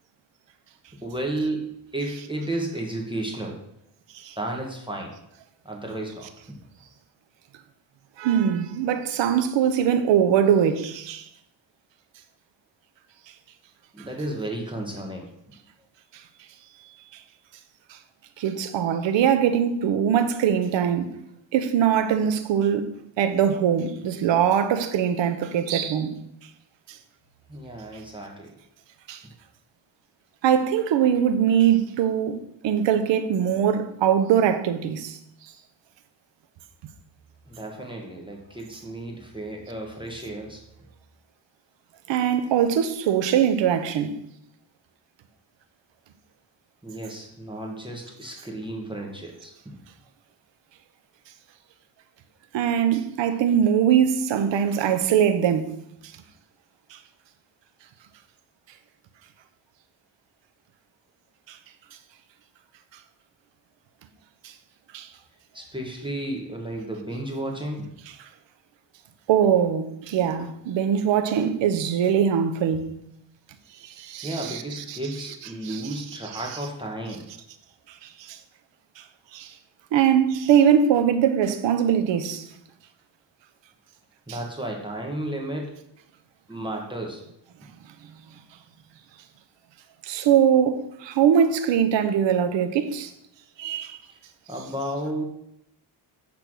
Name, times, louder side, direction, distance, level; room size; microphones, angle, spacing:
voice 1, 1.0-3.6 4.4-5.2 5.6-6.6 13.9-15.3 27.5-28.6 37.5-40.6 46.8-49.8 65.5-67.9 74.2-77.2 84.3-85.8 86.5-87.3 94.1-94.2 94.5-95.2, right 1 dB, 10° right, 1.3 m, -33 dB
voice 2, 8.2-11.3 18.4-21.2 21.5-26.1 29.1-29.2 30.4-32.4 32.6-35.2 42.1-44.2 52.5-55.8 61.5-61.6 64.9-65.1 69.3-72.9 73.8-74.6 74.9-75.0 75.6-75.8 78.2-78.4 79.3-79.5 79.9-82.4 84.3-84.4 90.0-93.1 93.6-94.0, right 8 dB, 85° right, 0.8 m, -22 dB
8.4 x 3.5 x 6.1 m
cardioid pair, 105°, 43 cm